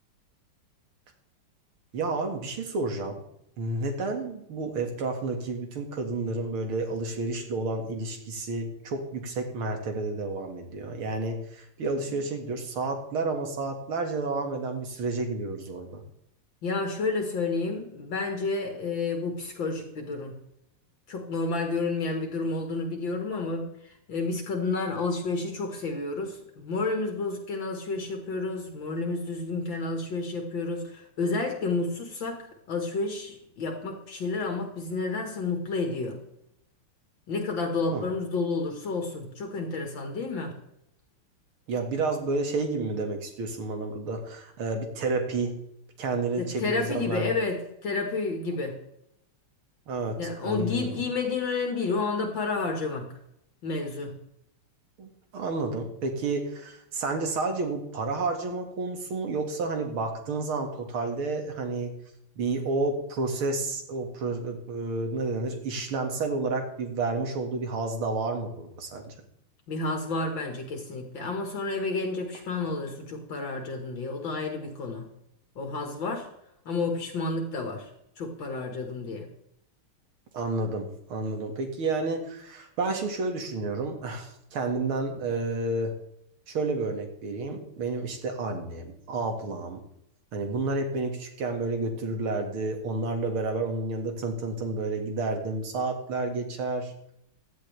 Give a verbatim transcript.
Ya abi bir şey soracağım. Neden bu etrafındaki bütün kadınların böyle alışverişle olan ilişkisi çok yüksek mertebede devam ediyor? Yani bir alışverişe gidiyoruz. Saatler ama saatlerce devam eden bir sürece giriyoruz orada. Ya şöyle söyleyeyim, bence e, bu psikolojik bir durum. Çok normal görünmeyen bir durum olduğunu biliyorum ama e, biz kadınlar alışverişi çok seviyoruz. Moralimiz bozukken alışveriş yapıyoruz, moralimiz düzgünken alışveriş yapıyoruz. Özellikle mutsuzsak alışveriş yapmak, bir şeyler almak bizi nedense mutlu ediyor. Ne kadar Hı. dolaplarımız dolu olursa olsun. Çok enteresan değil mi? Ya biraz böyle şey gibi mi demek istiyorsun bana burada? Ee, bir terapi, kendini E, çeki Terapi düzen gibi, verme. evet, terapi gibi. Evet, Yani o giyip anlıyorum. giymediğin önemli değil. O anda para harcamak mevzu. Anladım. Peki sence sadece bu para harcama konusu mu yoksa hani baktığın zaman totalde hani bir o proses o pro- e, ne denir işlemsel olarak bir vermiş olduğu bir haz da var mı burada sence? Bir haz var bence kesinlikle. Ama sonra eve gelince pişman oluyorsun çok para harcadın diye. O da ayrı bir konu. O haz var ama o pişmanlık da var. Çok para harcadım diye. Anladım, anladım. Peki yani ben şimdi şöyle düşünüyorum. Kendimden eee, şöyle bir örnek vereyim. Benim işte annem, ablam, hani bunlar hep beni küçükken böyle götürürlerdi. Onlarla beraber onun yanında tın tın tın böyle giderdim. Saatler geçer.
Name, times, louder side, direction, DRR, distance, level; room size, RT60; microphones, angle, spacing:
voice 1, 1.9-3.2 3.6-16.0 37.8-38.1 41.7-45.6 46.0-47.3 49.9-51.0 55.0-61.9 62.4-69.1 80.3-85.9 86.5-89.8 90.3-96.9, right 3 dB, 75° right, 4 dB, 2.8 m, -30 dB
voice 2, 16.6-20.3 21.1-36.2 37.3-40.5 46.4-48.8 50.2-53.1 53.6-54.1 69.7-75.1 75.6-76.3 76.7-77.9 78.2-79.3, left 3 dB, 65° left, 4 dB, 2.3 m, -30 dB
16.0 x 11.0 x 3.4 m, 0.78 s
omnidirectional pair, 2.4 m